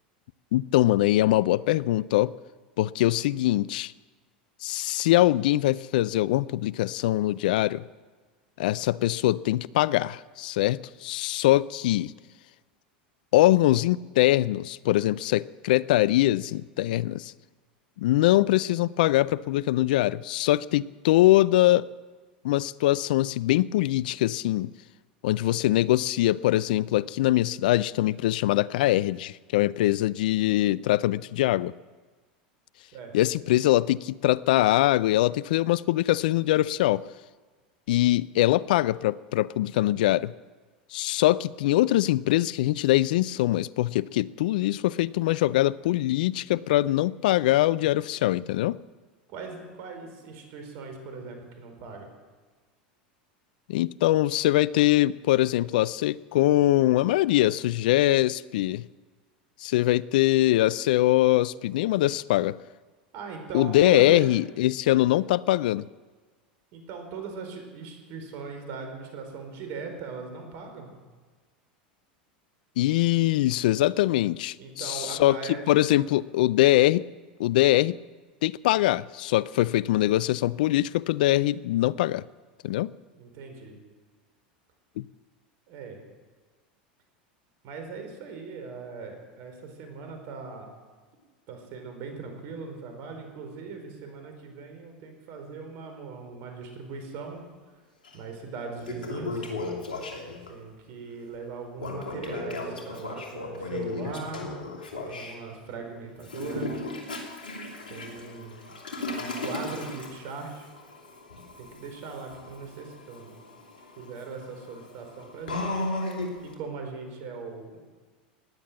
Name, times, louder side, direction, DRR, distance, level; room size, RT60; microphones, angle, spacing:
voice 1, 0.5-2.3 2.8-3.9 4.6-7.8 8.6-12.1 13.3-17.3 18.0-21.9 22.4-24.7 25.2-31.7 33.1-37.0 37.9-40.3 40.9-48.8 53.7-58.8 59.6-62.6 63.5-65.9 72.8-75.4 75.7-77.1 77.4-78.0 78.4-82.3 82.6-82.9 85.0-85.1, left 15 dB, 70° left, 21 dB, 0.4 m, -23 dB
voice 2, 49.3-52.1 63.1-64.3 66.7-70.9 74.6-76.1 83.2-83.8 85.7-86.0 87.6-90.7 91.5-97.4 98.1-99.5 100.5-104.5 105.0-106.7 107.9-108.7 109.2-110.7 111.6-113.4 114.0-115.8 116.4-117.8, right 4 dB, 55° right, 5 dB, 4.6 m, -39 dB
Toilet flush, 98.0-98.2 98.6-100.5 101.8-105.3 106.2-116.5, left 2 dB, 90° left, 2.9 m, -36 dB
17.5 x 10.5 x 7.7 m, 1.4 s
hypercardioid pair, 95°, 5 cm